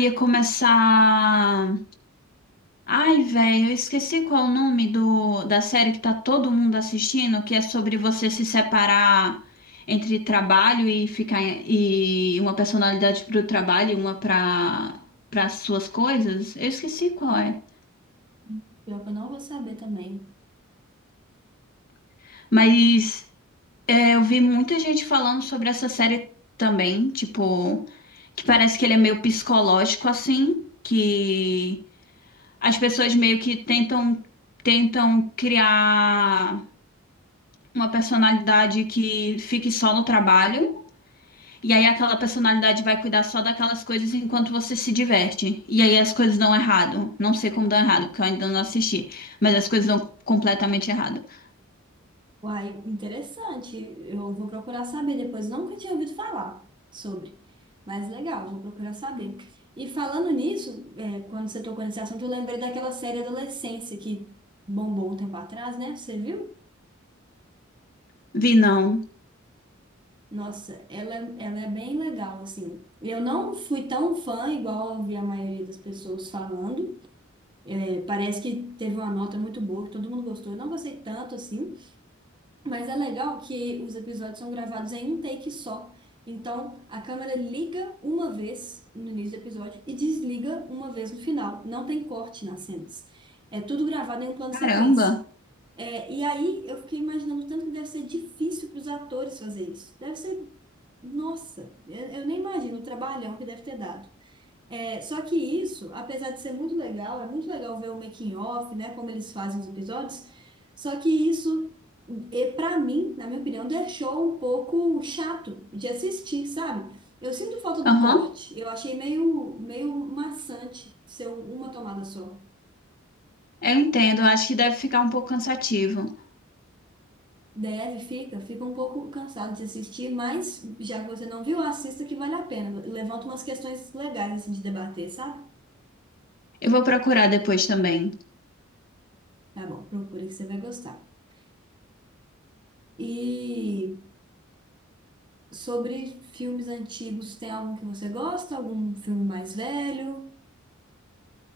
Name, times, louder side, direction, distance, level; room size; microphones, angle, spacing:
voice 1, 0.0-1.8 2.9-9.4 9.7-15.0 15.3-17.5 22.3-23.2 23.9-26.2 26.6-27.8 28.4-30.6 30.8-31.8 32.6-34.2 34.6-36.6 37.7-40.7 41.6-51.2 68.3-69.0 94.5-95.2 117.8-118.2 123.6-126.1 136.6-138.1, left 2 dB, 45° left, 1.6 m, -21 dB
voice 2, 18.9-20.3 52.4-56.7 56.9-57.4 57.9-64.3 64.7-66.5 70.3-77.0 77.6-81.9 82.6-86.0 86.3-95.0 95.8-100.5 101.0-104.1 104.7-122.5 127.5-135.5 139.6-141.0 143.0-144.1 145.5-150.4, right 1 dB, 20° right, 0.8 m, -31 dB
14.5 x 9.3 x 2.7 m
head